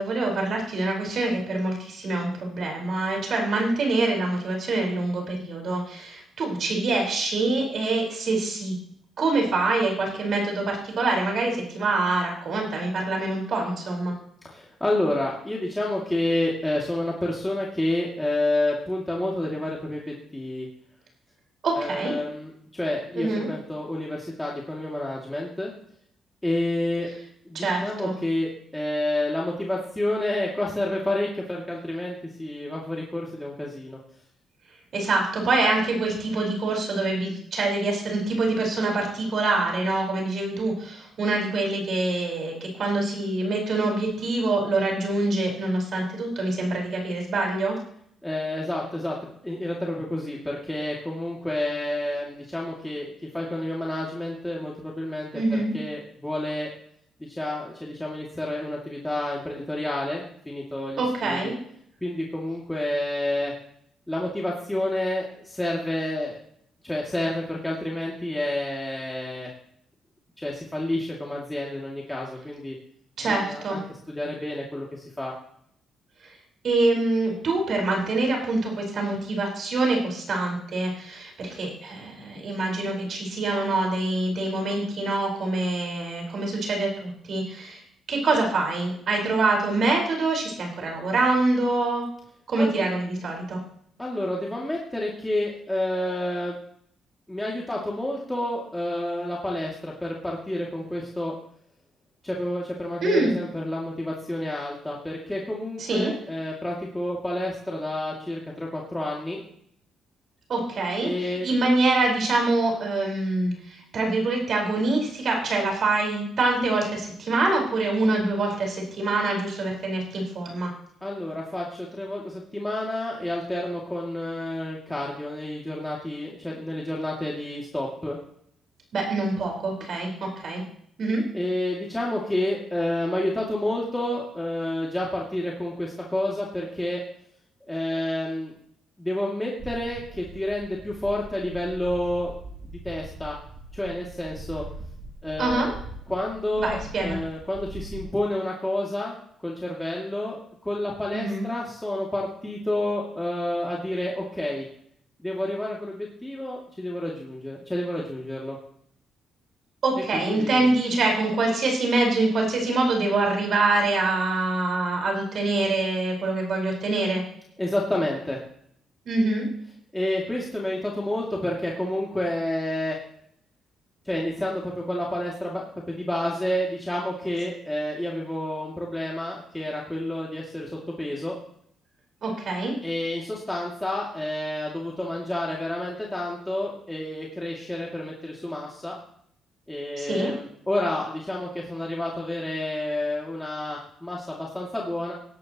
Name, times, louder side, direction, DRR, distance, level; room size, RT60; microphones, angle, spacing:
voice 1, 0.0-8.8 9.2-14.1 21.6-22.1 23.1-23.5 27.5-28.1 34.9-47.7 55.3-55.7 61.0-61.6 73.2-73.8 76.6-87.8 88.1-92.0 92.5-93.6 103.0-103.3 105.8-106.1 110.5-120.7 128.9-130.6 131.0-131.2 145.4-145.7 146.6-147.2 151.1-151.5 159.8-167.2 169.0-169.5 182.2-182.7 190.0-190.3, right 2 dB, 55° right, 0 dB, 4.7 m, -25 dB
voice 2, 14.4-20.7 21.8-25.7 26.4-27.1 27.4-34.0 48.2-53.1 53.3-55.3 55.7-56.7 57.2-61.5 62.0-63.5 64.1-66.4 66.8-69.5 70.4-72.8 73.2-73.8 74.1-75.3 92.6-92.9 94.0-96.6 97.3-101.3 102.2-109.4 111.0-111.5 121.0-128.2 131.3-137.0 137.6-138.5 139.0-142.3 142.8-143.4 143.7-144.6 145.2-145.7 146.1-149.2 149.4-150.4 150.6-154.7 155.2-158.6 160.1-160.8 167.6-168.4 169.9-173.0 174.0-181.4 182.8-189.0 189.7-195.1, left 1 dB, 10° left, -4 dB, 2.5 m, -29 dB
sound 1, 139.6-148.0, right 2 dB, 75° right, 2.9 m, -41 dB
17.5 x 11.5 x 3.0 m, 0.68 s
cardioid pair, 90°, 0 cm